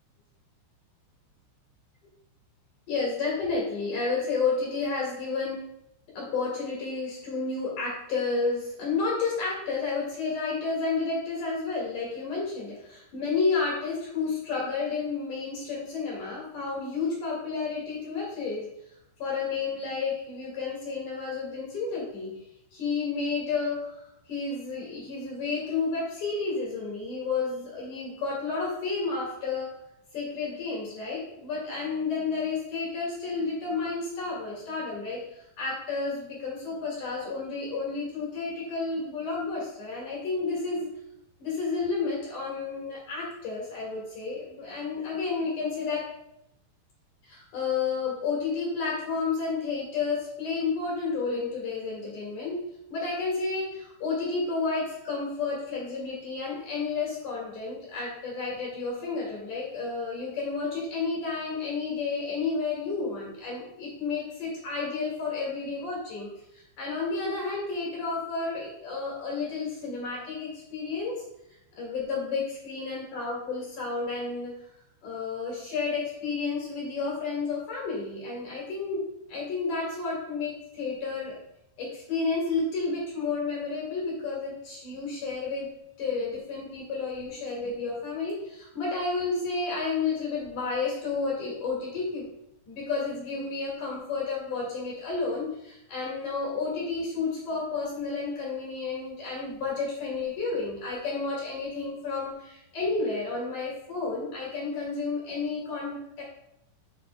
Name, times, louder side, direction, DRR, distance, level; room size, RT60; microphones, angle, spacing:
voice 1, 2.9-5.6 6.1-18.7 19.2-22.3 22.7-29.7 30.1-40.9 41.4-46.1 47.2-52.6 52.9-71.2 71.8-74.6 75.0-81.4 81.8-85.7 86.0-92.3 92.7-106.2, left 4 dB, 50° left, -4 dB, 2.8 m, -31 dB
8.4 x 8.2 x 2.4 m, 0.81 s
omnidirectional pair, 5.8 m